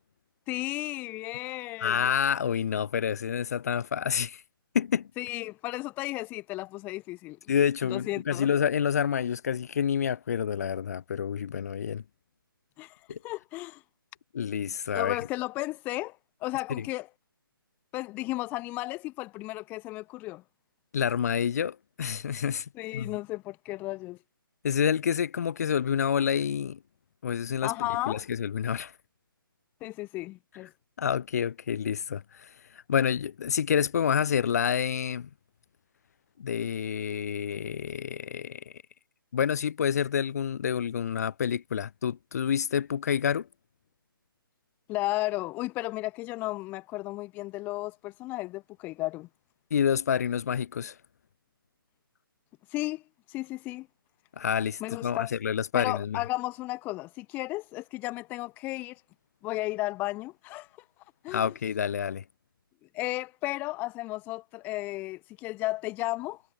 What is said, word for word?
Sí, bien. Ah, uy, no, pero ese no está tan fácil. Sí, por eso te dije, sí, te la puse difícil. Y de hecho, Lo casi siento. los, en los armadillos casi que ni me acuerdo, la verdad, pero uy, bueno, bien. Listo, a Lo peor es ver. que lo pensé, o sea, con Sí. que pues, dijimos animales y fue el primero que se me ocurrió. El armadillo. Sí, no sé por qué rayos. Ese es el que se como que se vuelve una ola y... O eso es en las películas Ajá, que se vuelve una ola. sí, sí, sí. es- Ah, ok, ok, listo. Bueno, yo- si quieres podemos hacer la de... De... Bueno, sí, puede ser de algún, de alguna película. ¿Tú, tú viste Pucca y Garu? Claro. Uy, pero mira que yo no me acuerdo muy bien de los personajes de Pucca y Garu. Y los Padrinos Mágicos. Sí, sí, sí, sí. Ah, listo, Me entonces vamos a gusta. hacerlo de los Padrinos Pero Mágicos. hagamos una cosa. Si quieres, es que ya me tengo que ir. Voy a ir al baño. Ah, ok, dale, dale. Eh, pero hacemos otra. Eh, si quieres, ya te llamo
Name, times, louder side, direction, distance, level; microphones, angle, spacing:
voice 1, 0.5-1.9 5.2-7.4 7.8-8.5 12.8-13.0 13.2-13.8 14.9-16.2 16.4-17.1 17.9-20.4 22.7-24.2 27.6-28.2 29.8-30.7 44.9-49.3 52.7-53.0 53.3-53.9 54.8-55.3 55.7-59.0 59.4-60.7 61.2-61.5 62.9-66.4, left 19 dB, 15° left, 6.2 m, -34 dB
voice 2, 1.8-4.4 4.7-5.1 7.5-12.0 13.1-13.2 14.3-15.2 20.9-23.1 24.6-26.8 27.2-27.7 28.1-28.9 31.0-35.3 36.4-38.6 39.3-43.5 49.7-51.0 54.4-56.2 61.3-62.2, left 8 dB, 45° left, 4.3 m, -28 dB
hypercardioid pair, 165°, 12 cm